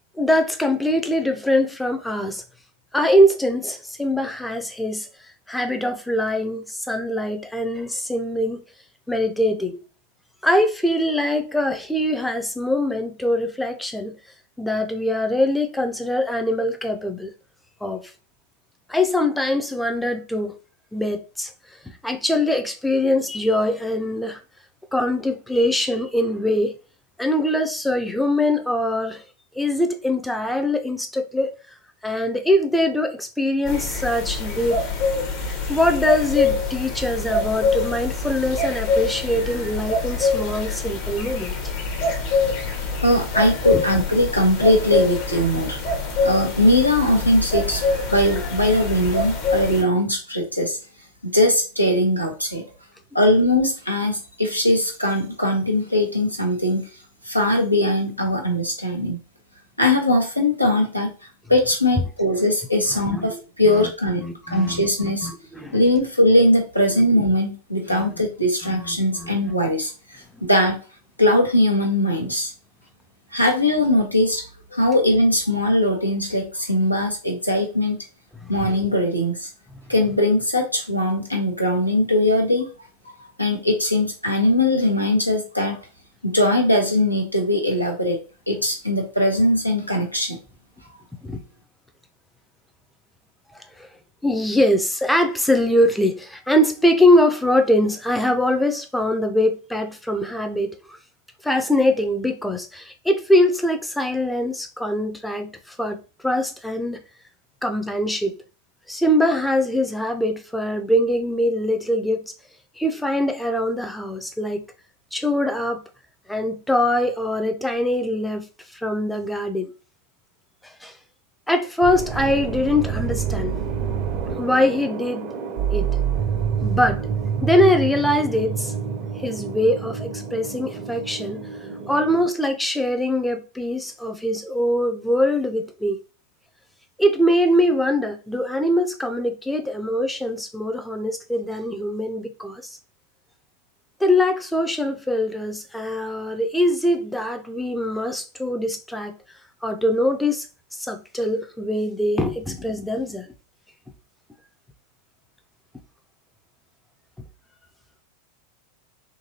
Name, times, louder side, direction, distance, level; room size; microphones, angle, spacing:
voice 1, 0.2-2.4 2.9-5.1 5.5-8.6 9.1-9.8 10.4-14.2 14.6-17.3 17.8-18.0 18.9-20.6 20.9-21.5 22.0-24.4 24.9-26.8 27.2-29.2 29.5-31.5 32.0-34.8 35.7-41.7 43.7-43.8 63.1-63.4 63.6-63.9 64.2-65.4 65.6-65.8 67.9-68.1 68.6-69.3 78.4-78.5 91.2-91.4 93.6-93.9 94.2-101.0 101.4-107.0 107.6-108.3 108.9-112.3 112.8-114.6 115.1-115.8 116.3-119.7 120.6-120.9 121.5-123.5 124.3-125.3 125.7-125.9 126.6-127.0 127.4-128.7 129.2-131.5 131.9-136.0 137.0-142.8 144.0-149.1 149.6-150.5 150.7-153.3, left 1 dB, 5° left, 0.5 m, -22 dB
sound 1, 33.6-49.8, left 3 dB, 45° left, 1.0 m, -25 dB
voice 2, 42.8-47.8 48.1-50.8 51.2-52.6 53.1-56.9 57.3-59.2 59.8-61.1 61.5-65.3 65.7-70.8 71.2-72.5 73.3-74.4 74.7-78.0 78.5-79.5 79.9-82.7 83.4-85.8 86.2-88.2 88.5-90.4, left 1 dB, 90° left, 0.9 m, -20 dB
sound 2, 121.8-132.3, right 7 dB, 40° right, 0.6 m, -27 dB
3.9 x 2.9 x 2.7 m
figure-of-eight pair, 90°, 0 cm